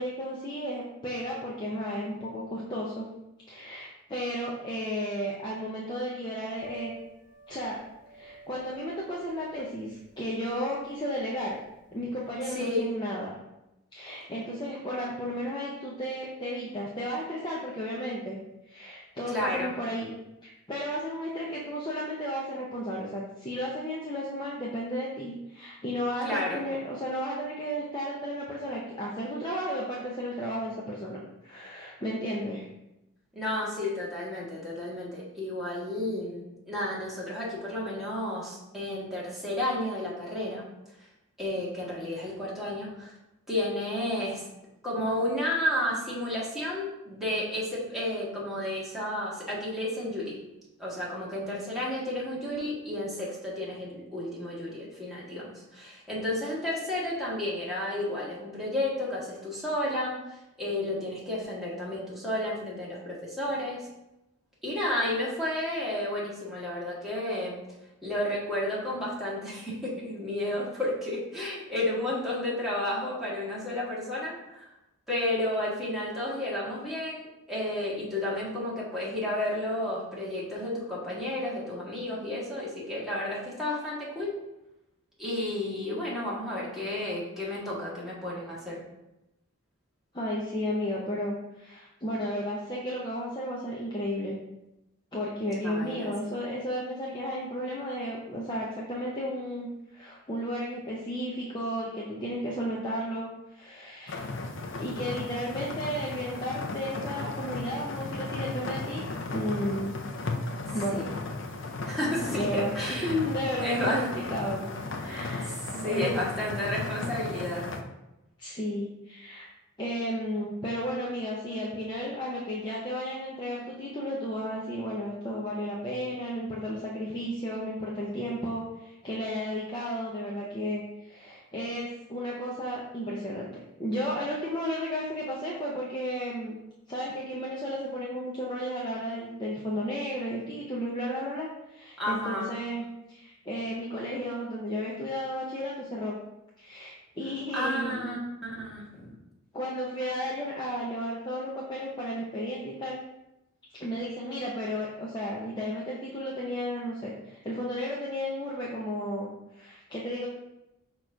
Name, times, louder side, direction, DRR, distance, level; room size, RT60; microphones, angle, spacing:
voice 1, 0.0-3.1 3.5-6.9 7.5-7.8 8.1-11.6 11.9-13.3 13.9-18.4 18.7-20.1 20.4-32.6 90.1-94.4 95.1-104.2 104.8-109.0 109.3-110.0 110.7-111.1 112.3-114.6 115.0-115.5 115.8-116.2 118.4-119.5 119.8-133.5 133.8-136.6 136.9-146.1 146.6-148.1 149.5-153.0 153.8-160.3, equal, 20° left, -5 dB, 0.7 m, -33 dB
Piano, 6.6-12.5, right 3 dB, 40° right, 2.1 m, -50 dB
voice 2, 12.6-12.9 19.3-19.7 26.2-26.6 33.3-40.6 41.4-43.1 43.5-44.5 44.8-50.4 50.8-63.9 64.6-67.6 68.0-74.7 75.1-84.3 85.2-88.8 95.6-96.1 110.9-111.1 111.9-113.1 113.6-114.1 115.1-117.7 142.0-142.5 147.5-148.2 148.6-149.1, left 1 dB, ahead, -7 dB, 1.8 m, -32 dB
sound 1, 104.1-117.8, left 2 dB, 60° left, 0.6 m, -35 dB
6.3 x 3.1 x 5.0 m, 0.92 s
head